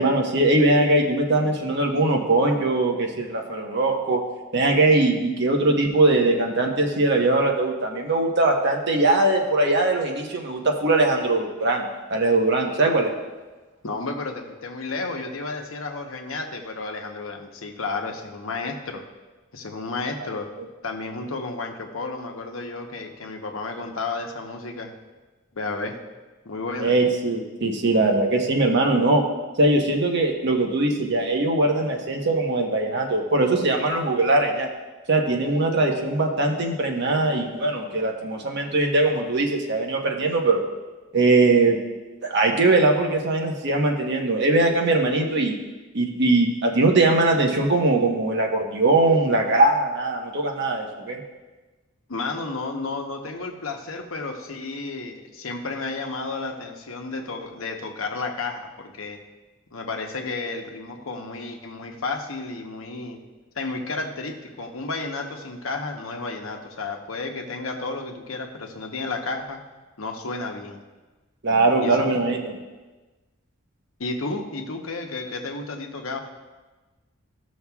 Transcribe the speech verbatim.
Mano, sí, ey, ven acá, y tú me estabas mencionando algunos, Poncho, que si el Rafael Orozco, ven acá, y, y qué otro tipo de, de cantante así de la vieja ola te gusta. A mí me gusta bastante, ya de por allá de los inicios, me gusta full Alejandro Durán, Alejandro Durán, ¿sabes cuál es? No, hombre, pero te fuiste muy lejos, yo te iba a decir a Jorge Oñate, pero Alejandro Durán, sí, claro, ese es un maestro, ese es un maestro. También junto con Juancho Polo, me acuerdo yo que, que mi papá me contaba de esa música, ve a ver. Muy bueno. Hey, sí, sí, sí, la verdad que sí, mi hermano, no. O sea, yo siento que lo que tú dices, ya ellos guardan la esencia como del vallenato, por eso se llaman los juglares, ya. O sea, tienen una tradición bastante impregnada y bueno, que lastimosamente hoy en día, como tú dices, se ha venido perdiendo, pero eh, hay que velar porque esa vaina se siga manteniendo. Eh, ve acá mi hermanito y, y, y a ti no te llama la atención como, como el acordeón, la caja, nada, no tocas nada de eso, ¿ok? Mano, no, no, no tengo el placer, pero sí siempre me ha llamado la atención de, to de tocar la caja, porque me parece que el ritmo es como muy, muy fácil y muy, o sea, muy característico. Un vallenato sin caja no es vallenato, o sea, puede que tenga todo lo que tú quieras, pero si no tiene la caja, no suena bien. Claro, y claro, mi hermanito. ¿Y tú? ¿Y tú qué, qué, qué te gusta a ti tocar?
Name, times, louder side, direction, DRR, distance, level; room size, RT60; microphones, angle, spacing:
voice 1, 0.0-4.2 4.5-13.1 26.8-29.2 29.6-34.7 35.1-40.6 41.1-41.8 42.2-45.6 45.9-51.2 71.4-72.4, right 2 dB, 55° right, 1 dB, 1.1 m, -21 dB
voice 2, 13.8-19.0 19.5-20.5 20.8-24.9 25.5-26.0 26.4-27.0 52.1-59.2 59.7-63.2 63.5-69.6 70.0-70.8 71.8-72.2 74.0-76.2, left 3 dB, 80° left, 4 dB, 0.9 m, -32 dB
14.0 x 6.3 x 2.4 m, 1.2 s
head